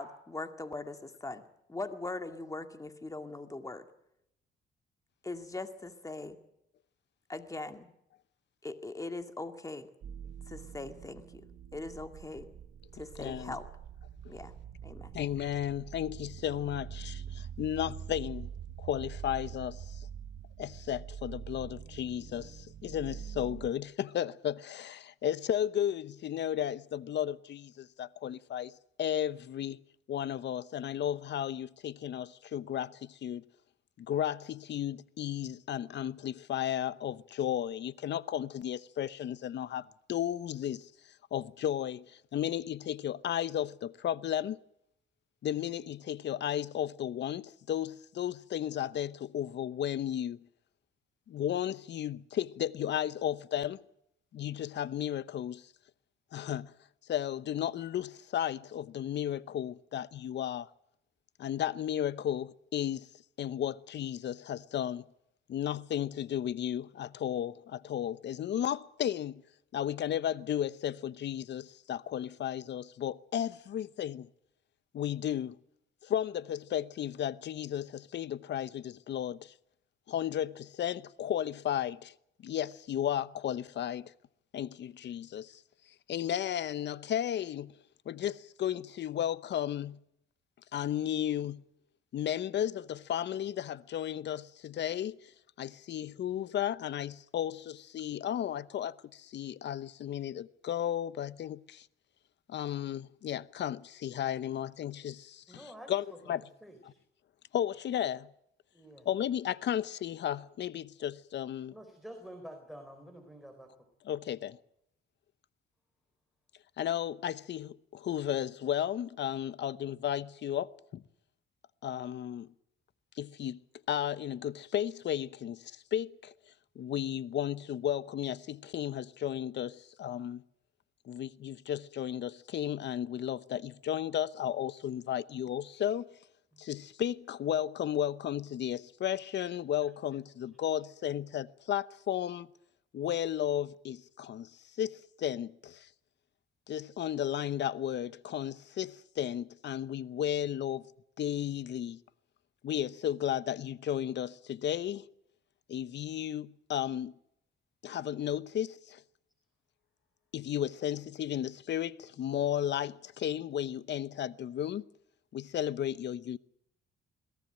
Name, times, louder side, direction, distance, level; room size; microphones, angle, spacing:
voice 1, 0.0-1.4 1.7-3.9 5.2-6.4 7.3-7.9 8.6-9.9 10.5-11.4 11.7-12.5 13.0-13.7 14.3-14.5 14.8-15.1, left 2 dB, 15° left, 2.2 m, -40 dB
sound 1, 10.0-23.7, right 8 dB, 65° right, 1.6 m, -45 dB
voice 2, 13.2-13.6 15.1-18.5 18.8-20.1 20.6-28.7 29.0-29.8 30.1-33.4 34.0-40.9 41.3-44.6 45.4-50.4 51.3-53.8 54.3-55.7 56.3-56.7 57.0-60.7 61.4-63.1 63.4-65.0 65.5-69.4 69.7-74.3 74.9-75.6 76.0-79.5 80.1-82.1 82.4-84.1 84.5-85.6 86.1-87.7 88.1-90.0 90.7-91.6 92.1-95.2 95.6-101.9 102.5-106.4 106.8-106.9 107.5-108.3 109.0-111.7 114.0-114.6 116.8-121.0 121.8-122.5 123.2-123.6 123.9-126.3 126.8-130.4 131.0-136.1 136.6-142.5 142.9-145.9 146.7-150.9 151.2-152.0 152.6-155.1 155.7-157.2 157.8-159.0 160.3-164.8 165.3-166.4, left 10 dB, 60° left, 0.9 m, -34 dB
voice 3, 105.5-107.0 108.7-109.1 111.7-113.7 136.5-136.6 139.8-139.9, equal, ahead, 4.0 m, -49 dB
22.0 x 17.5 x 8.9 m
cardioid pair, 90°, 20 cm